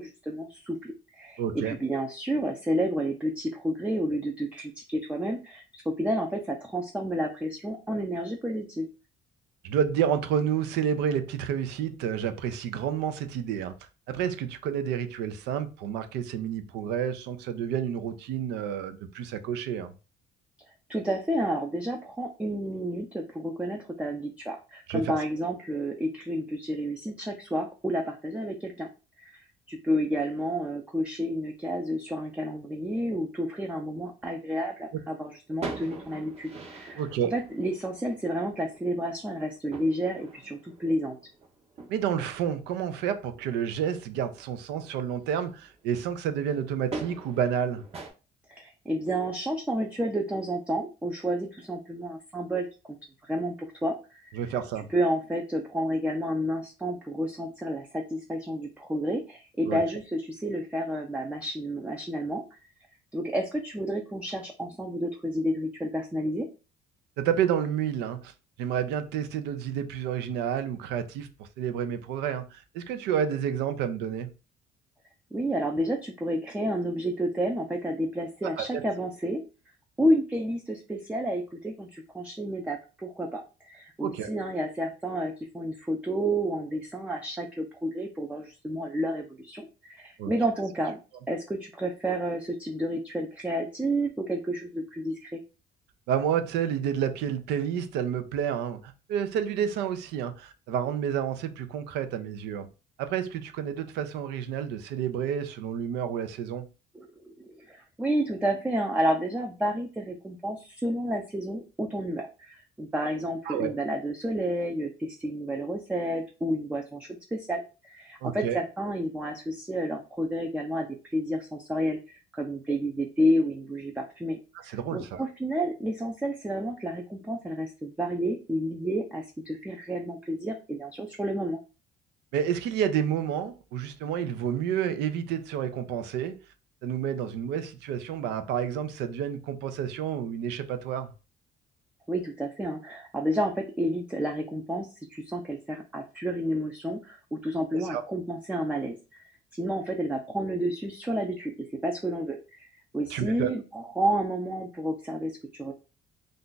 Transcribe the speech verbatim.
justement souple. Et puis OK. bien sûr, célèbre les petits progrès au lieu de te critiquer toi-même, puisqu'au final, en fait, ça transforme la pression en énergie positive. Je dois te dire entre nous, célébrer les petites réussites, heu, j'apprécie grandement cette idée, hein. Après, est-ce que tu connais des rituels simples pour marquer ces mini progrès sans que ça devienne une routine, heu, de plus à cocher, hein? Tout à fait, hein. Alors déjà, prends une minute pour reconnaître ta victoire, Je vais comme faire par ça. exemple euh, écrire une petite réussite chaque soir ou la partager avec quelqu'un. Tu peux également euh, cocher une case sur un calendrier ou t'offrir un moment agréable après avoir justement tenu ton habitude. En OK. fait, l'essentiel, c'est vraiment que la célébration, elle reste légère et puis surtout plaisante. Mais dans le fond, comment faire pour que le geste garde son sens sur le long terme et sans que ça devienne automatique ou banal? Eh bien, change ton rituel de temps en temps ou choisis tout simplement un symbole qui compte vraiment pour toi. Je vais faire Tu ça. peux en fait prendre également un instant pour ressentir la satisfaction du progrès et pas Ouais. juste, tu sais, le faire euh, bah, machine- machinalement. Donc, est-ce que tu voudrais qu'on cherche ensemble d'autres idées de rituels personnalisés? Tu tapé dans le mille, hein. J'aimerais bien tester d'autres idées plus originales ou créatives pour célébrer mes progrès, hein. Est-ce que tu aurais des exemples à me donner? Oui, alors déjà, tu pourrais créer un objet totem en fait à déplacer Ah, à pas chaque bête. avancée ou une playlist spéciale à écouter quand tu franchis une étape. Pourquoi pas? OK. Aussi, hein, il y a certains euh, qui font une photo ou un dessin à chaque progrès pour voir justement leur évolution. Mais OK, dans ton c'est cas, super. est-ce que tu préfères euh, ce type de rituel créatif ou quelque chose de plus discret? Bah, moi, tu sais, l'idée de la piel playlist, elle me plaît, hein. Heu, celle du dessin aussi, hein. Ça va rendre mes avancées plus concrètes à mes yeux, hein. Après, est-ce que tu connais d'autres façons originales de célébrer selon l'humeur ou la saison? Oui, tout à fait, hein. Alors déjà, varie tes récompenses selon la saison ou ton humeur. Donc, par exemple, Ah ouais. une balade au soleil, euh, tester une nouvelle recette ou une boisson chaude spéciale. En fait, OK. certains, ils vont associer euh, leur progrès également à des plaisirs sensoriels, comme une playlist d'été ou une bougie parfumée. Ah, c'est drôle Donc, ça. au final, l'essentiel, c'est vraiment que la récompense, elle reste variée et liée à ce qui te fait réellement plaisir et bien sûr sur le moment. Mais est-ce qu'il y a des moments où justement il vaut mieux éviter de se récompenser? Ça nous met dans une mauvaise situation, bah, par exemple, si ça devient une compensation ou une échappatoire? Oui, tout à fait, hein. Alors déjà, en fait, évite la récompense si tu sens qu'elle sert à fuir une émotion ou tout C'est simplement à ça. compenser un malaise. Sinon, en fait, elle va prendre le dessus sur l'habitude et c'est pas ce que l'on veut. Tu Aussi, m'étonnes. prends un moment pour observer ce que tu ressens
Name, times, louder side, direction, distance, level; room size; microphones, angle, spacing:
voice 1, 0.0-8.9 20.9-28.9 29.2-29.4 29.7-37.0 37.3-41.2 48.5-52.7 53.2-54.6 54.9-62.6 63.1-66.5 75.3-79.4 80.0-91.0 91.3-95.4 106.9-107.1 107.4-120.9 121.1-131.6 142.1-149.2 149.5-151.5 151.8-152.7 152.9-155.7, equal, 10° right, 0.4 m, -30 dB
voice 2, 1.4-1.7 9.6-13.7 14.1-19.9 24.9-25.1 37.0-37.3 41.9-47.8 54.3-54.9 59.7-59.8 67.2-68.3 68.6-74.3 78.6-78.8 84.0-84.3 90.2-90.3 96.1-102.7 103.0-106.7 113.5-113.7 118.2-118.6 124.5-125.2 132.3-136.4 136.8-141.1 147.9-148.0 153.1-153.5, right 9 dB, 85° right, 0.5 m, -30 dB
sound 1, 35.5-45.8 46.1-48.1, right 3 dB, 40° right, 0.8 m, -43 dB
2.5 x 2.3 x 3.8 m
cardioid pair, 110°, 17 cm